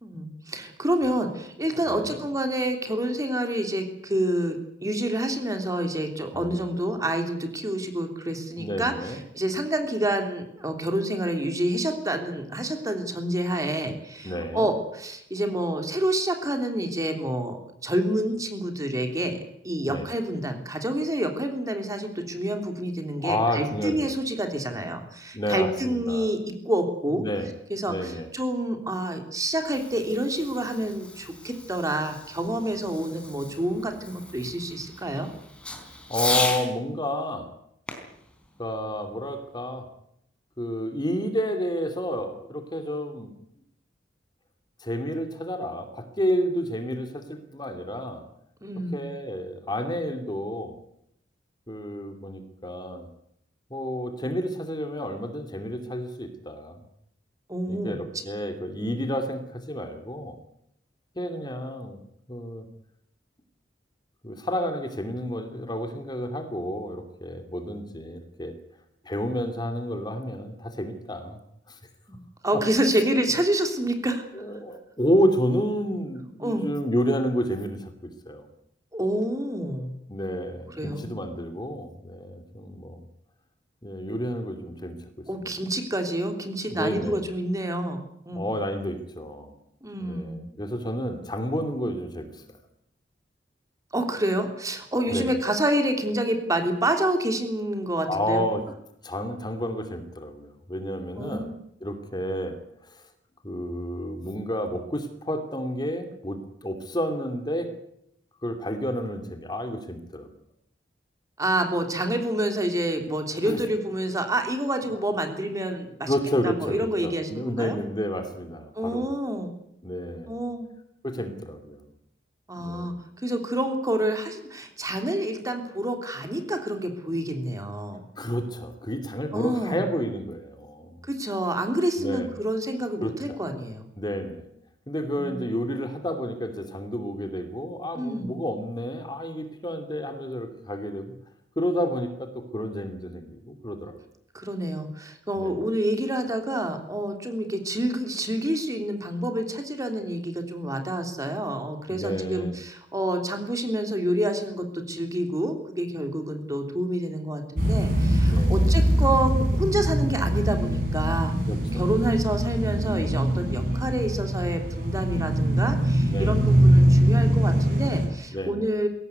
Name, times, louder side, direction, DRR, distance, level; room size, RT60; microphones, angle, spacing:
voice 1, 0.0-27.3 27.7-35.3 48.6-49.0 57.5-58.0 72.1-74.2 76.4-76.7 78.9-80.0 80.8-81.1 85.3-88.5 89.8-90.4 93.9-98.4 101.2-101.6 111.4-116.1 116.4-117.8 118.7-119.6 120.3-120.7 122.5-128.0 129.3-129.8 131.0-133.9 135.2-135.4 137.9-138.3 144.3-161.3 161.7-168.9, right 1 dB, 20° right, 6 dB, 3.3 m, -28 dB
voice 2, 1.9-2.2 6.3-6.7 8.6-9.2 14.2-14.7 19.9-20.1 23.2-24.1 25.3-26.3 27.2-27.5 27.9-28.3 36.1-37.5 38.6-39.9 40.6-43.3 44.8-48.3 48.9-50.8 51.7-53.1 53.7-56.8 57.7-60.4 61.2-62.0 62.3-62.7 64.2-68.6 69.0-71.4 71.7-71.8 72.5-72.6 74.3-78.5 80.1-83.0 83.8-85.5 86.7-87.3 88.3-89.6 90.0-92.6 95.1-95.3 98.1-98.7 99.0-101.5 101.8-102.6 102.9-103.0 103.4-107.7 108.4-110.3 113.4-113.6 116.1-116.8 117.0-119.1 119.8-120.5 121.0-121.8 122.6-123.0 128.2-131.0 132.0-132.3 133.0-133.4 134.0-134.5 134.9-141.2 141.6-144.0 145.4-145.7 151.9-152.6 158.3-158.7 161.5-161.9 166.1-166.5 168.3-168.7, equal, 25° left, 7 dB, 2.7 m, -30 dB
Fireworks, 29.4-36.7 37.9-39.5, left 2 dB, 5° left, 4.0 m, -35 dB
sound 1, 157.6-168.1, right 1 dB, 50° right, 7.6 m, -22 dB
22.0 x 17.5 x 9.6 m, 0.74 s
head